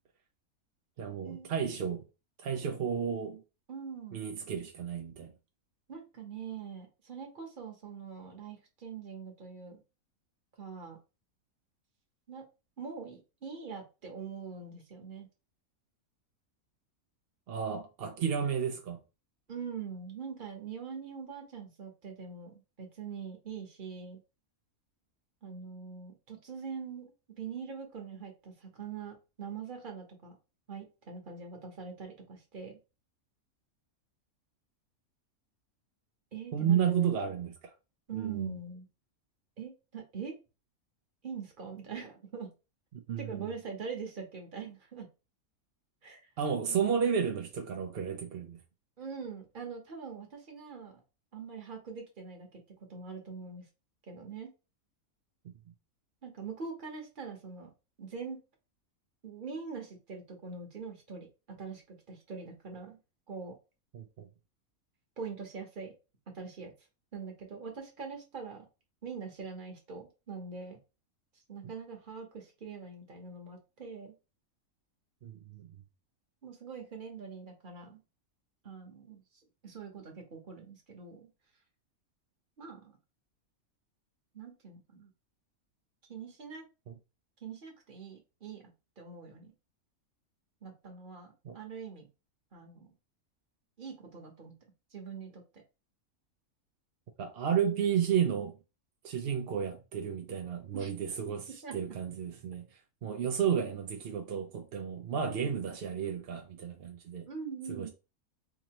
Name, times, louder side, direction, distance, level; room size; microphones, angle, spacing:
voice 1, 1.0-2.0 2.4-3.4 4.1-5.3 17.5-19.0 36.5-37.7 38.1-38.5 43.1-43.5 46.4-48.6 63.9-64.3 75.2-75.7 86.9-87.0 91.4-91.6 97.2-98.6 99.0-102.6 103.0-107.3 107.7-107.9, right 8 dB, 70° right, 0.5 m, -32 dB
voice 2, 3.7-4.3 5.9-9.8 10.6-11.0 12.3-12.4 12.8-15.3 19.5-24.2 25.4-30.3 30.7-32.8 36.3-37.1 38.1-38.9 39.6-40.4 41.2-42.5 43.2-45.1 46.0-46.3 49.0-51.0 51.3-52.6 52.9-53.7 54.1-54.5 56.2-57.7 58.0-58.4 59.2-61.3 61.6-63.0 63.3-63.6 65.2-65.9 66.3-66.7 67.1-68.6 69.0-70.8 71.5-74.1 76.4-78.0 78.6-79.2 79.6-81.3 82.6-83.0 84.3-85.1 86.1-86.6 87.4-88.7 89.0-89.5 90.6-92.1 92.5-92.9 93.8-94.5 94.9-95.4 100.7-100.9 101.6-101.8 107.3-107.9, right 5 dB, 40° right, 1.0 m, -43 dB
3.6 x 2.7 x 2.9 m
omnidirectional pair, 1.5 m